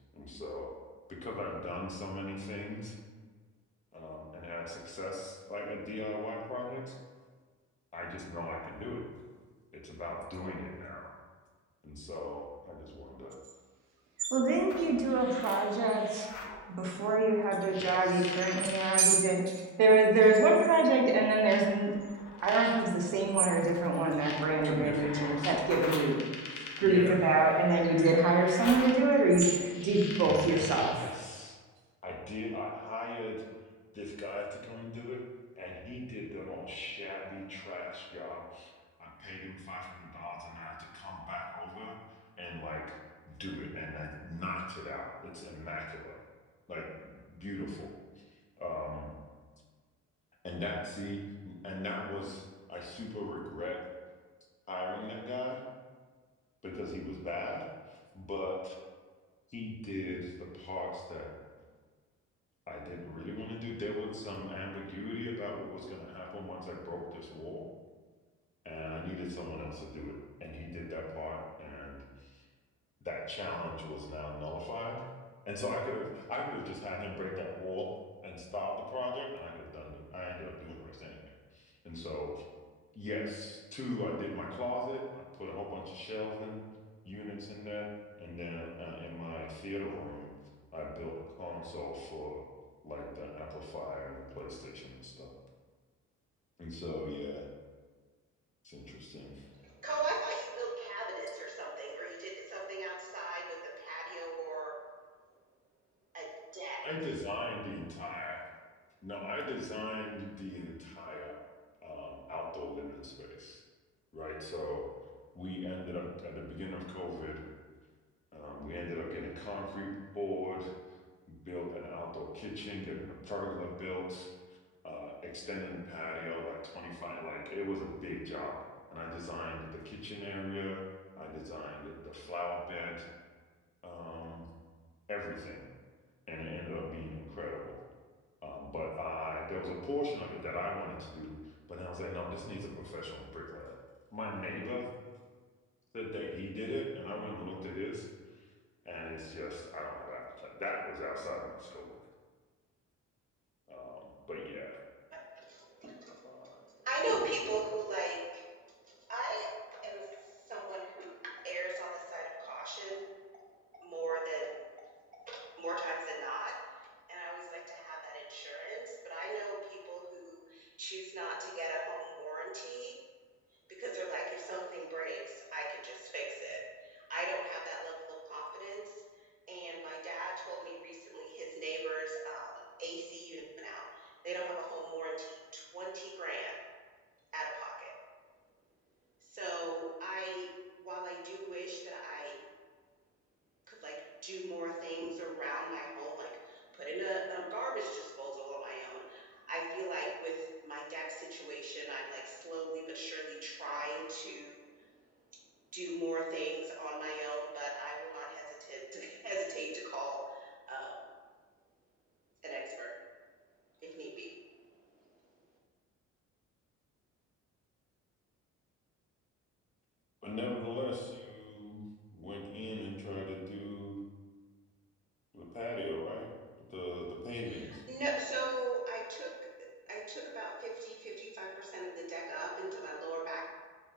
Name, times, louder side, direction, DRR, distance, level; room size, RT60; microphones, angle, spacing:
voice 1, 0.1-0.7 1.1-3.0 3.9-7.0 7.9-9.0 9.8-11.1 11.8-13.4 14.7-15.1 17.8-18.3 24.6-25.5 26.8-27.2 30.3-31.6 32.0-33.5 33.9-35.2 35.6-38.7 39.0-43.0 43.3-46.2 46.7-48.2 48.6-49.1 50.4-53.9 54.7-55.6 56.6-58.8 59.5-61.3 62.7-67.7 68.6-72.4 73.0-75.0 75.5-77.9 78.2-82.4 83.0-86.6 87.0-87.9 88.2-90.3 90.7-92.4 92.8-95.3 96.6-97.5 98.6-99.5 106.8-108.4 109.0-111.4 111.8-113.6 114.1-114.9 115.3-117.5 118.3-121.0 121.3-124.3 124.8-128.6 128.9-130.8 131.2-133.1 133.8-134.4 135.1-135.7 136.3-137.8 138.4-143.8 144.1-144.9 145.9-148.1 148.4-148.5 148.9-151.9 153.7-154.8 156.2-156.6 157.1-157.6 220.2-221.8 222.1-224.0 225.3-226.3 226.7-227.8, left 1 dB, 25° left, -1 dB, 0.6 m, -40 dB
voice 2, 14.3-16.3 16.8-21.9 22.4-26.2 26.8-31.1, right 3 dB, 85° right, 1 dB, 0.6 m, -26 dB
sound 1, 14.5-16.6 17.7-19.0 20.1-20.2 21.5-31.1, left 3 dB, 80° left, 0.6 m, -42 dB
voice 3, 99.6-104.7 106.1-106.2 106.5-106.8 155.1-155.9 156.8-158.4 158.9-160.0 160.5-161.1 161.4-163.0 163.8-164.7 165.3-166.5 167.1-172.9 173.8-177.9 178.2-178.9 179.5-186.6 187.3-187.9 189.3-190.5 190.8-192.3 193.7-193.9 194.2-200.4 200.6-204.6 205.7-210.9 212.4-212.9 214.0-214.3 227.5-229.3 229.9-233.4, right 2 dB, 25° right, -2 dB, 0.8 m, -40 dB
2.7 x 2.3 x 3.6 m, 1.4 s
cardioid pair, 90°, 30 cm